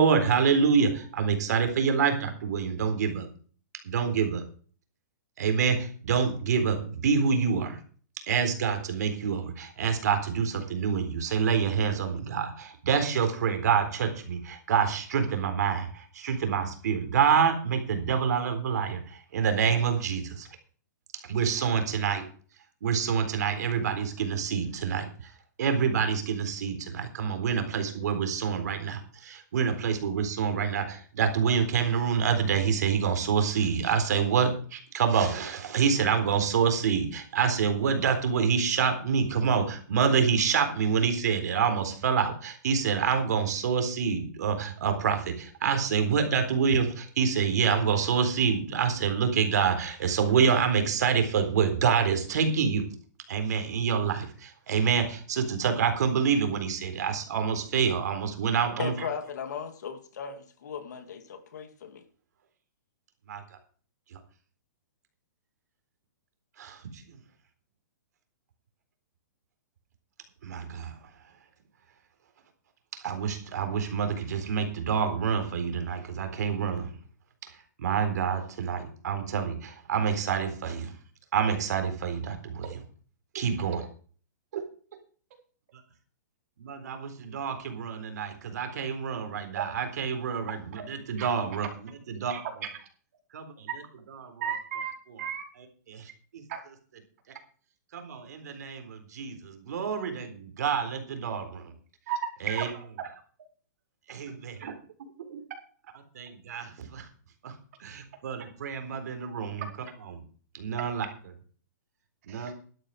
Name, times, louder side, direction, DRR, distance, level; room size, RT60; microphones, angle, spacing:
voice 1, 0.0-3.3 3.8-4.4 5.4-7.8 8.3-20.5 21.1-22.3 22.8-25.3 25.6-52.9 53.3-58.9 63.3-63.4 64.1-64.2 66.6-67.2 70.4-71.0 72.9-76.9 77.4-77.5 77.8-80.9 81.3-82.7 83.3-83.8 84.5-84.6 86.6-91.7 92.1-92.4 93.3-93.7 94.2-94.4 95.9-96.4 97.9-101.7 102.4-102.7 104.1-104.7 105.2-105.4 106.1-107.1 107.4-107.5 107.8-109.7 110.1-110.2 110.5-111.1 112.3-112.5, right 6 dB, 65° right, 7 dB, 4.0 m, -27 dB
voice 2, 58.8-62.0, left 6 dB, 70° left, 8 dB, 2.6 m, -37 dB
voice 3, 94.4-95.4 96.5-96.6 102.1-102.2 102.5-102.9 112.3-112.5, right 8 dB, 50° right, 2 dB, 4.8 m, -34 dB
12.5 x 11.0 x 4.9 m, 0.43 s
hypercardioid pair, 155°, 10 cm